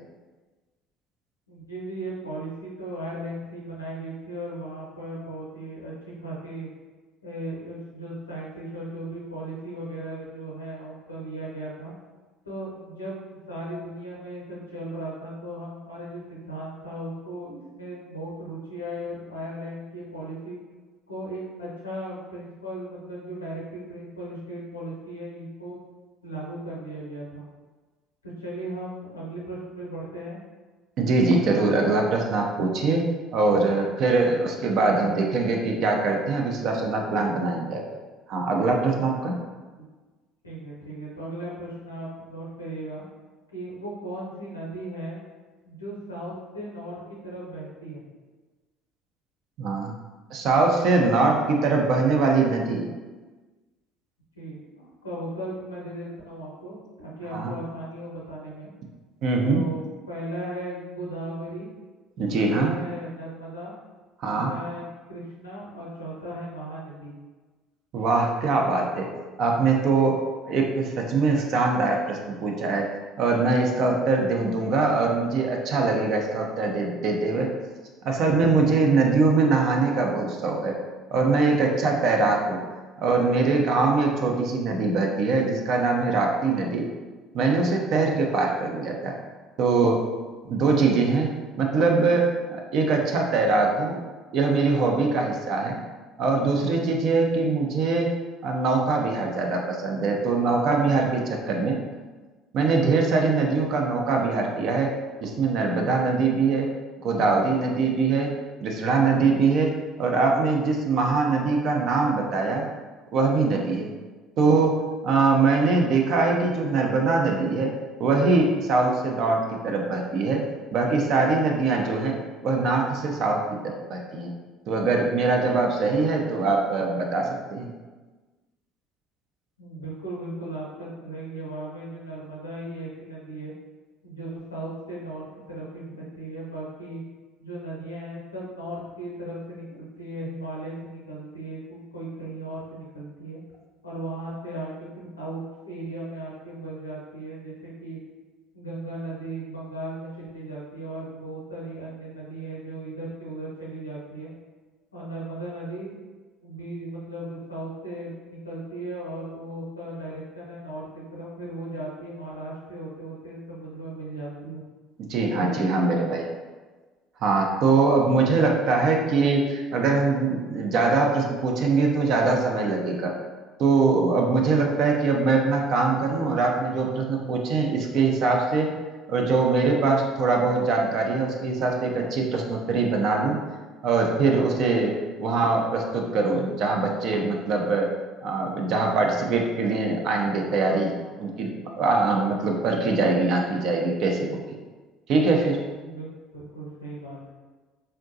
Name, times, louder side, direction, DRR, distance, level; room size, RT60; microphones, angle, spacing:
voice 1, 1.5-6.7 7.2-11.9 12.4-20.6 21.1-25.8 26.2-27.5 28.2-30.4 39.8-39.9 40.4-43.0 43.5-45.2 45.6-48.0 54.3-58.7 59.5-61.7 62.2-63.8 64.2-67.2 129.6-133.5 134.0-137.0 137.4-143.4 143.8-148.0 148.5-154.3 154.9-155.9 156.4-164.6 165.3-166.1 195.8-197.2, right 1 dB, 85° left, -5 dB, 0.6 m, -36 dB
voice 2, 31.0-33.0 33.3-37.8 38.3-39.4 49.6-49.9 50.3-52.8 57.3-57.5 59.2-59.6 62.2-62.7 64.2-64.5 67.9-69.1 69.4-70.2 70.4-72.9 73.2-77.5 78.0-80.7 81.1-82.6 83.0-86.9 87.3-89.1 89.6-90.0 90.4-91.3 91.6-94.0 94.3-95.8 96.2-98.1 98.4-101.2 101.5-101.8 102.5-104.9 105.2-106.7 107.0-108.3 108.6-109.7 110.0-112.6 113.1-113.9 114.4-114.7 115.0-117.7 118.0-119.4 119.6-120.4 120.7-122.2 122.4-123.4 123.9-124.3 124.7-127.7 165.1-166.2 167.2-173.1 173.6-178.7 179.1-183.4 183.8-184.9 185.2-187.9 188.2-190.9 191.2-194.4 195.1-195.6, right 3 dB, 55° right, 1 dB, 0.5 m, -22 dB
3.8 x 2.1 x 2.6 m, 1.3 s
figure-of-eight pair, 55°, 0 cm